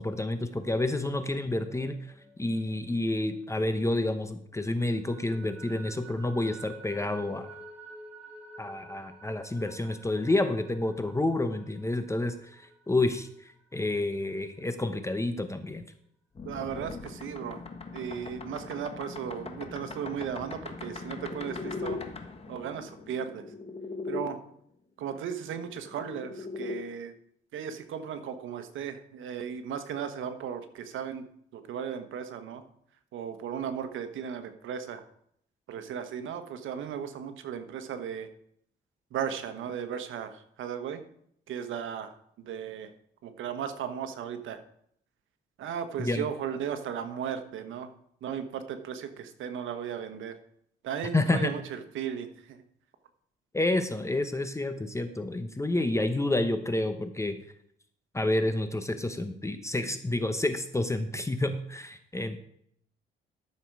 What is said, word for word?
comportamientos, porque a veces uno quiere invertir y, y a ver, yo digamos que soy médico, quiero invertir en eso, pero no voy a estar pegado a, a, a las inversiones todo el día porque tengo otro rubro, ¿me entiendes? Entonces, uy, eh, es complicadito también. La verdad es que sí, bro. Y más que nada por eso ahorita no estuve muy de la mano, porque si no te pones listo, o ganas o pierdes. Pero, como tú dices, hay muchos hodlers que, que ellos sí compran como, como esté, eh, y más que nada se van porque saben lo que vale la empresa, ¿no? O por un amor que le tienen a la empresa. Por decir así, no, pues a mí me gusta mucho la empresa de Berkshire, ¿no? De Berkshire Hathaway, que es la de, como que la más famosa ahorita. Ah, pues yeah. Yo holdeo hasta la muerte, ¿no? No me importa el precio que esté, no la voy a vender. También influye mucho el feeling. Eso, eso es cierto, es cierto. Influye y ayuda, yo creo, porque, a ver, es nuestro sexto sentido, sex, digo, sexto sentido. Eh,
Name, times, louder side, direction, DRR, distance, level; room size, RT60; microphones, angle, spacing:
voice 1, 0.0-2.1 2.4-7.5 8.6-15.8 46.0-46.2 51.1-51.5 53.5-57.4 58.1-62.4, left 2 dB, 15° left, 8 dB, 0.9 m, -29 dB
sound 1, 1.5-4.2 4.5-13.9, right 2 dB, 5° right, 3.9 m, -50 dB
sound 2, 16.4-24.3 25.5-26.8, left 4 dB, 30° left, 1.5 m, -40 dB
voice 2, 16.4-17.6 17.9-22.0 22.5-23.5 24.0-24.4 25.0-27.1 27.5-31.3 31.5-32.6 33.1-35.0 35.7-38.3 39.1-41.0 41.5-42.9 43.2-44.6 45.6-47.9 48.2-50.3 50.8-52.6, right 8 dB, 80° right, 8 dB, 1.3 m, -36 dB
13.0 x 6.8 x 4.7 m, 0.69 s
cardioid pair, 90°, 20 cm